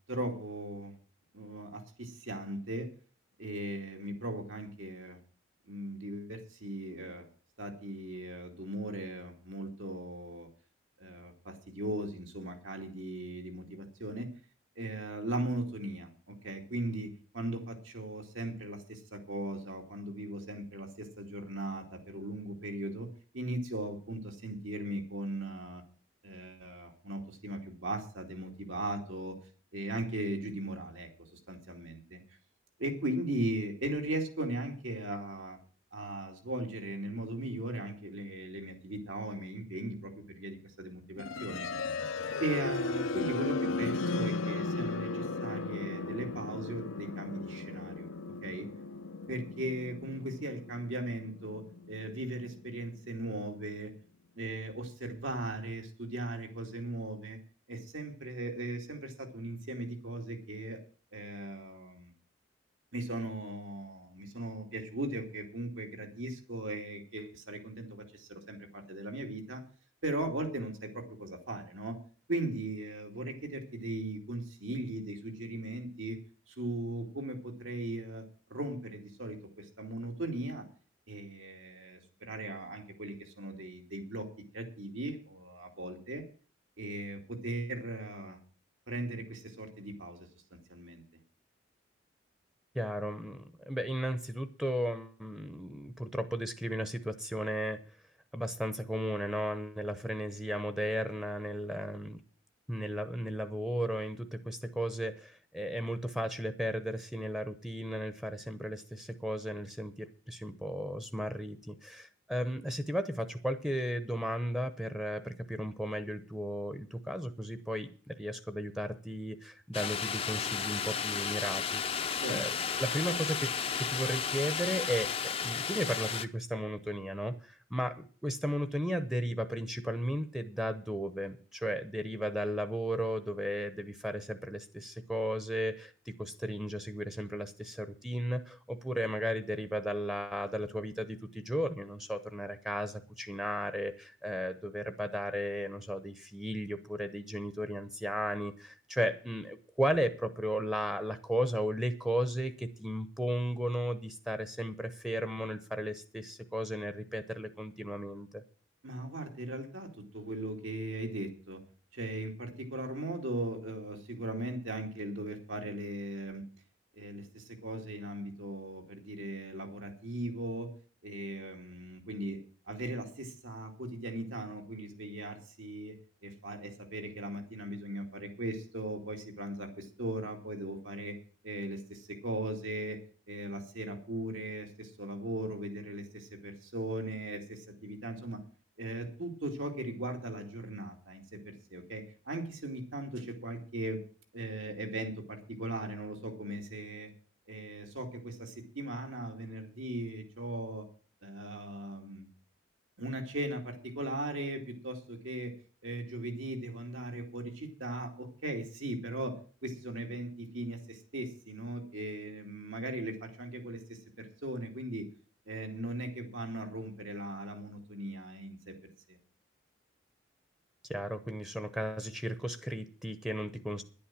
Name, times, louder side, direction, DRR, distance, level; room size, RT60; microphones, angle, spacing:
voice 1, 0.1-0.9 1.3-2.9 3.4-5.2 5.7-7.3 7.6-10.5 11.0-14.3 14.8-17.1 17.3-23.1 23.3-25.8 26.2-29.4 29.7-32.2 32.8-35.6 35.9-41.7 42.4-48.1 48.4-48.7 49.3-53.9 54.4-57.4 57.7-60.8 61.1-62.1 62.9-69.6 70.0-71.9 72.3-76.2 76.5-78.2 78.5-80.6 81.1-84.3 84.5-86.2 86.8-88.4 88.9-91.0 122.2-122.4 158.8-161.6 161.9-166.4 167.0-170.7 171.0-172.4 172.7-175.9 176.2-181.2 181.4-183.0 183.3-188.4 188.8-194.0 194.3-197.1 197.5-200.9 201.2-202.3 203.0-205.5 205.8-209.3 209.6-215.1 215.5-218.7 219.1-219.2, right 1 dB, 80° right, 3 dB, 2.6 m, -38 dB
sound 1, 41.2-53.1, left 3 dB, 80° left, 0.7 m, -36 dB
voice 2, 92.7-97.8 98.3-102.2 102.7-122.5 122.8-123.5 123.8-158.4 220.9-223.8, equal, ahead, 10 dB, 0.8 m, -35 dB
sound 2, 119.7-126.3, left 6 dB, 30° left, 0.6 m, -33 dB
11.0 x 8.6 x 7.6 m, 0.41 s
head